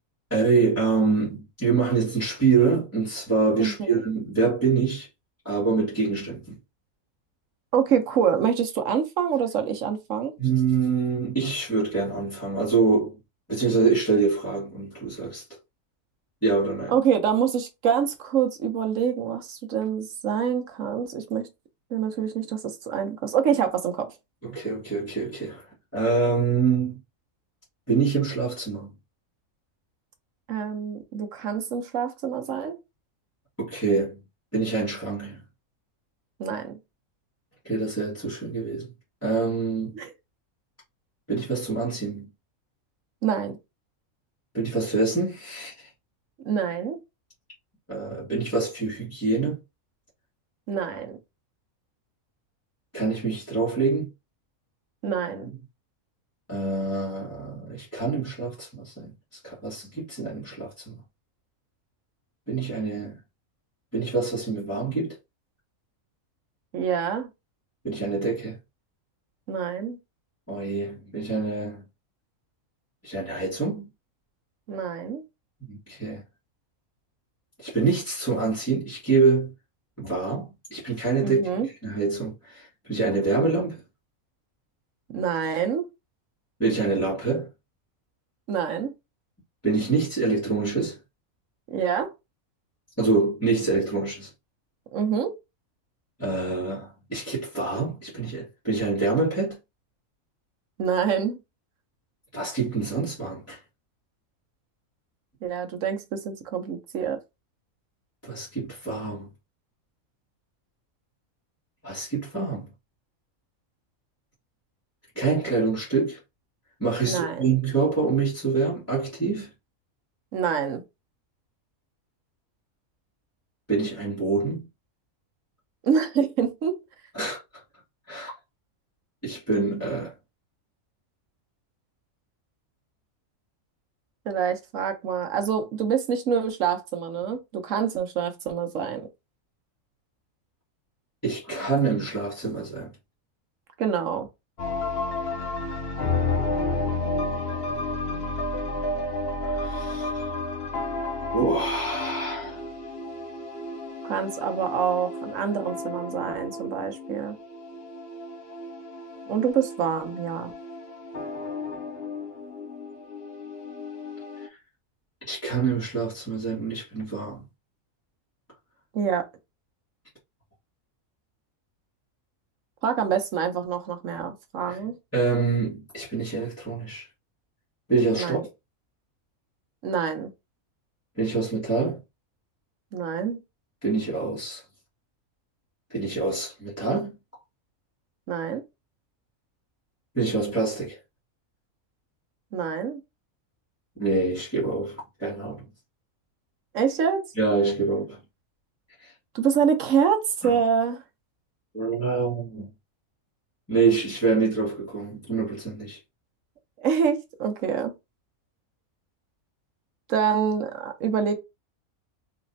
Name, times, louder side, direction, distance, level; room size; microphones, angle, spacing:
voice 1, 0.3-5.1 5.4-6.6 10.4-13.2 13.5-15.4 16.4-16.9 24.4-25.6 25.9-27.0 27.9-28.9 33.6-34.2 34.5-35.4 37.6-38.9 39.2-40.0 41.3-42.3 44.5-45.9 47.9-49.6 52.9-54.1 56.5-59.1 59.4-61.0 62.5-63.2 63.9-65.2 67.8-68.6 70.5-71.8 73.0-73.9 75.7-76.2 77.6-79.5 80.0-81.4 81.8-83.8 86.6-87.5 89.6-91.0 93.0-94.3 96.2-99.6 102.3-103.6 108.2-109.3 111.8-112.7 115.1-116.2 116.8-119.5 123.7-124.7 127.1-127.4 128.1-128.3 129.2-130.1 141.2-142.9 149.4-150.3 151.3-152.6 164.4-164.5 165.3-167.4 174.7-177.1 177.9-178.4 181.2-182.0 183.8-184.6 185.9-187.1 190.1-191.0 194.0-195.7 197.4-198.2 199.0-199.1 200.4-200.5 201.7-202.7 203.7-206.0, right 4 dB, 10° left, 1.6 m, -25 dB
voice 2, 3.6-3.9 7.7-10.3 16.9-21.5 21.9-24.1 30.5-32.8 36.4-36.8 39.9-40.1 43.2-43.6 46.4-47.0 50.7-51.2 55.0-55.6 66.7-67.3 69.5-70.0 74.7-75.2 81.2-81.7 85.1-85.9 88.5-88.9 91.7-92.1 94.9-95.3 100.8-101.4 105.4-107.2 117.0-117.6 120.3-120.8 125.8-126.8 134.3-139.1 143.8-144.3 154.0-157.4 159.3-160.5 168.9-169.2 172.8-175.0 178.1-178.4 179.8-180.3 182.9-183.4 188.3-188.6 192.5-193.0 196.7-197.2 199.3-201.0 206.8-207.9 210.1-211.4, right 7 dB, 65° right, 1.1 m, -26 dB
sound 1, 144.6-164.5, left 2 dB, 50° left, 1.0 m, -32 dB
4.0 x 3.1 x 2.7 m
omnidirectional pair, 1.5 m